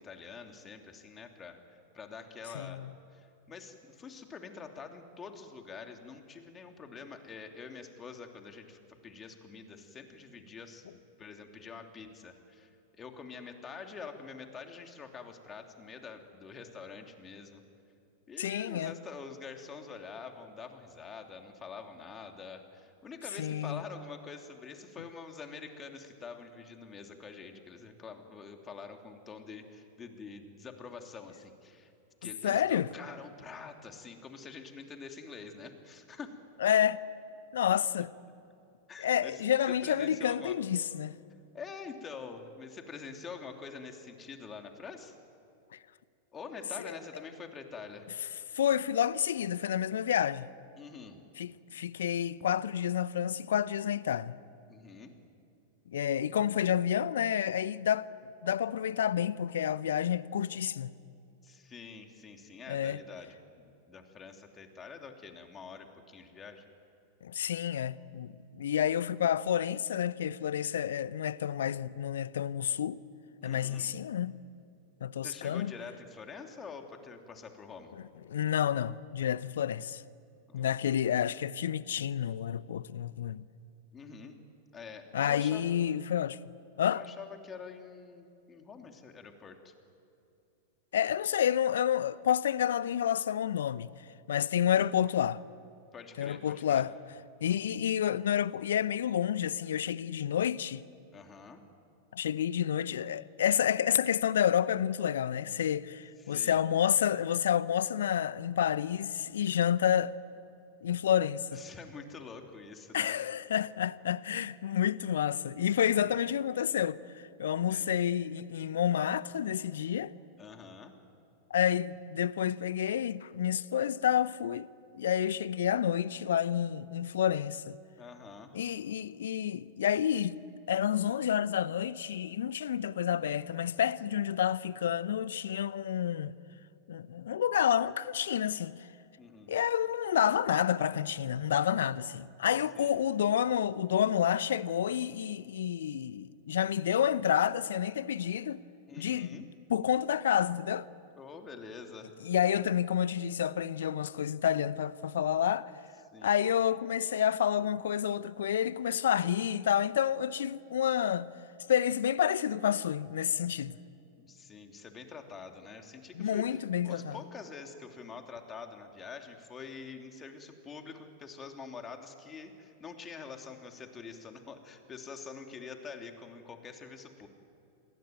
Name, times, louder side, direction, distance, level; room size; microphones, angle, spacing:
voice 1, 0.0-17.6 18.3-31.9 32.2-36.3 38.9-39.4 39.7-40.6 41.5-45.1 46.3-48.1 50.8-51.2 54.7-55.2 61.4-66.6 73.4-73.9 75.2-78.0 80.5-80.7 83.9-84.4 84.7-85.7 86.9-89.7 95.9-96.8 101.1-101.6 106.2-106.6 111.5-113.2 117.7-117.9 120.4-121.0 128.0-128.6 139.2-139.6 142.7-142.9 148.9-149.5 151.1-152.1 156.1-156.3 164.2-177.3, left 5 dB, 25° left, 3.0 m, -46 dB
voice 2, 2.5-2.9 18.4-18.9 23.4-23.8 32.4-32.9 36.6-37.0 37.5-38.1 39.0-41.2 48.5-50.5 51.4-54.3 55.9-58.1 58.4-60.9 62.7-63.0 67.2-73.0 73.4-74.4 75.0-75.7 78.3-80.0 80.5-83.4 85.1-86.4 86.8-87.0 90.9-93.9 94.3-95.4 96.2-96.9 97.4-100.8 102.1-110.1 110.8-111.6 112.9-117.0 117.4-120.1 121.5-124.7 125.0-127.8 128.5-130.4 130.7-136.3 136.9-138.8 139.5-148.6 149.0-149.4 149.7-150.9 152.2-155.7 156.2-161.3 161.7-163.7 166.1-167.2, left 10 dB, 70° left, 0.7 m, -29 dB
28.0 x 21.0 x 9.2 m
figure-of-eight pair, 95°, 0 cm